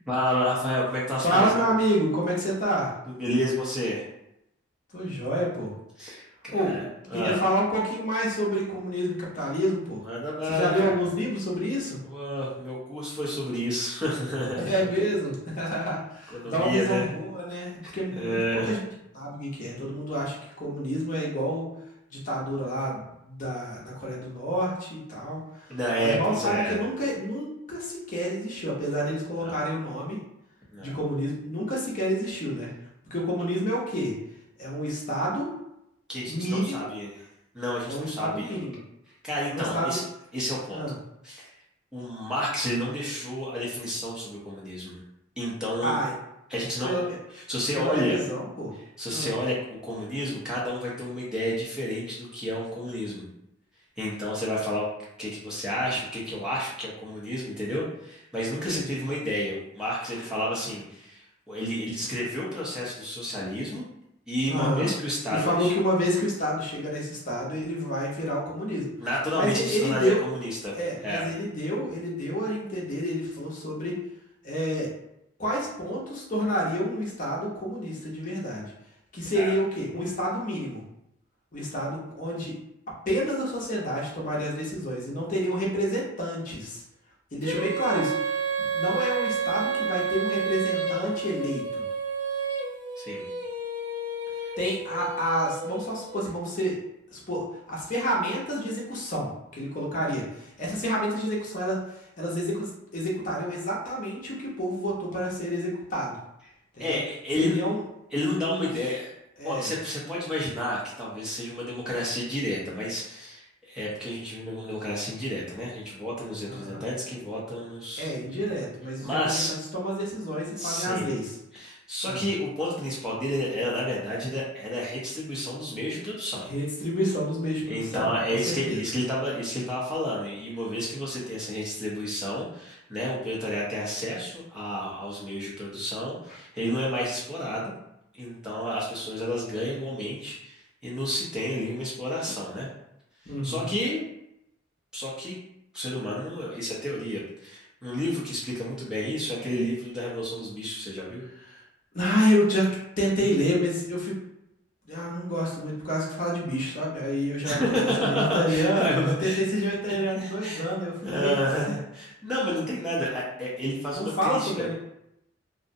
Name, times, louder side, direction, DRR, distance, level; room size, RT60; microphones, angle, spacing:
voice 1, 0.1-1.5 3.2-4.0 6.0-7.4 10.0-11.0 12.0-14.6 16.3-17.1 17.8-18.7 25.7-26.8 29.4-29.6 30.7-31.0 36.1-37.2 37.5-38.5 39.2-40.0 40.3-40.8 41.2-41.5 41.9-45.0 45.4-46.0 46.5-46.9 47.3-48.2 49.0-53.3 54.0-54.9 55.2-63.9 64.3-65.7 69.0-70.7 71.0-71.2 79.3-79.5 93.0-93.3 106.8-107.6 108.1-109.1 109.4-118.1 118.4-118.5 119.0-119.5 120.6-121.1 121.5-126.5 127.7-137.7 138.1-142.7 143.4-144.0 144.9-145.4 145.7-151.2 157.4-159.4 160.1-160.6 161.0-164.7, equal, 5° right, -7 dB, 0.6 m, -30 dB
voice 2, 1.2-2.9 4.9-5.7 6.5-6.8 7.1-10.0 10.5-12.0 14.6-18.9 19.1-21.6 22.1-25.7 26.0-30.2 30.8-32.7 33.1-34.1 34.6-35.5 36.3-36.9 37.9-38.8 39.5-40.0 40.7-40.9 45.8-46.1 46.8-47.2 47.7-48.7 49.1-49.3 58.7-59.0 60.1-60.3 64.5-64.9 65.3-68.9 69.3-70.2 70.7-73.9 74.4-74.9 75.4-78.7 79.1-80.8 81.5-82.5 83.1-86.8 87.3-88.3 88.7-91.8 94.6-96.8 97.1-101.8 102.2-106.2 106.8-107.0 107.4-107.8 108.4-108.7 109.4-109.7 116.5-116.8 118.0-121.4 122.0-122.2 126.5-128.1 128.5-128.9 143.3-143.7 151.5-151.6 151.9-154.2 154.9-157.6 158.1-161.8 163.9-164.7, equal, 40° left, -4 dB, 0.6 m, -28 dB
Female singing, 87.4-96.2, right 4 dB, 60° right, 0.6 m, -30 dB
2.5 x 2.0 x 2.6 m, 0.81 s
head